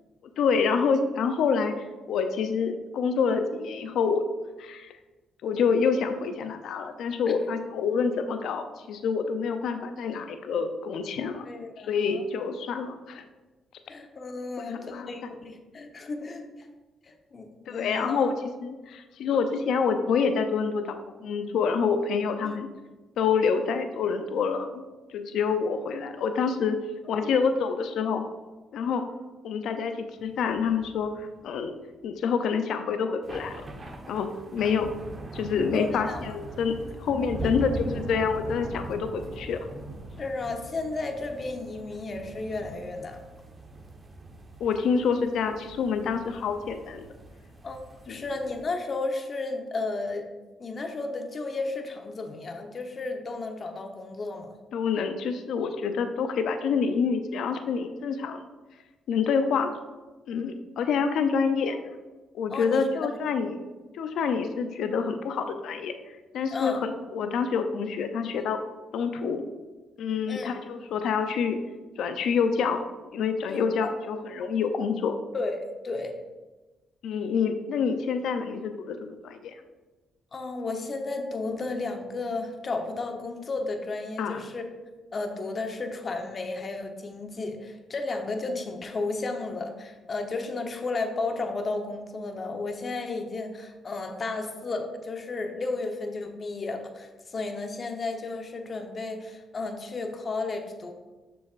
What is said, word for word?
对，然后然后后来我其实工作了几年以后，我我就又想回加拿大了，但是我发现我无论怎么搞，其实我都没有办法再拿一个工签了，所以就算了，会嗯，很真的麻烦。有点，嗯对，然嗯，后其实其实我之前我我也在多伦多找过工作，然后我朋友他们都留在多伦多了，就只有我回来了。我当时我还记得我走的时候，然后我们大家一起吃饭，他们说，嗯，你之后可能想回都回不来了。然后没有，就是没发现真后面真的就是这样，我真的想回都回不去了。是啊，现在这边移民也是越来越难。我听说是这样，其实我们当时好简单的，嗯，是啊，你那时候是呃，你那时候的就业市场怎么样？就是都能找到工作吗？都能，就是我觉得都可以吧，就是你英语只要是你正常能对话，嗯，而且还要看专业。我觉哦，你得就学的，算你就算你是觉得很不好的专业，但是嗯很我当时有同学他学到中途，嗯，他嗯就说他要去转去幼教，因为转幼嗯，教就很容易有工作。对对。你你那你现在呢？你是读的什么专业嗯，我现在读的两个找不到工作的专业，就啊？是呃，读的是传媒还有经济，这两个就挺抽象的，呃，就是呢出来包找不到工作的。我现在已经嗯、呃大四了，就是六月份就毕业了，所以呢现在就是准备嗯、呃去 college 读。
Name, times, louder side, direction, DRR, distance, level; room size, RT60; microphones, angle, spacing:
voice 1, 0.4-1.7 2.1-4.3 4.6-5.0 5.4-11.4 11.8-13.3 14.7-15.1 17.7-18.3 18.6-22.7 23.2-24.8 25.1-26.8 27.1-28.2 28.7-29.0 29.4-31.7 32.0-33.6 34.1-34.9 35.3-39.7 44.6-47.1 48.1-48.2 54.7-58.4 59.1-59.7 60.3-61.8 62.3-63.6 63.9-65.9 66.3-68.6 68.9-69.4 70.0-71.6 72.0-72.8 73.1-75.1 77.0-79.6 84.2-84.5, left 5 dB, 75° left, 8 dB, 0.5 m, -27 dB
voice 2, 11.4-12.2 13.9-16.4 17.0-18.3 22.4-22.6 27.2-27.4 35.7-36.2 37.4-37.5 40.2-43.2 47.6-50.3 50.6-54.5 62.5-62.9 66.5-66.8 70.3-70.5 73.5-73.9 75.3-75.6 75.8-76.1 80.3-84.6 85.1-100.9, left 3 dB, 45° left, 4 dB, 0.9 m, -33 dB
sound 1, 30.2-31.9 33.2-48.6, right 2 dB, 40° right, 1.0 m, -41 dB
7.0 x 6.3 x 2.5 m, 1.2 s
supercardioid pair, 65°, 0 cm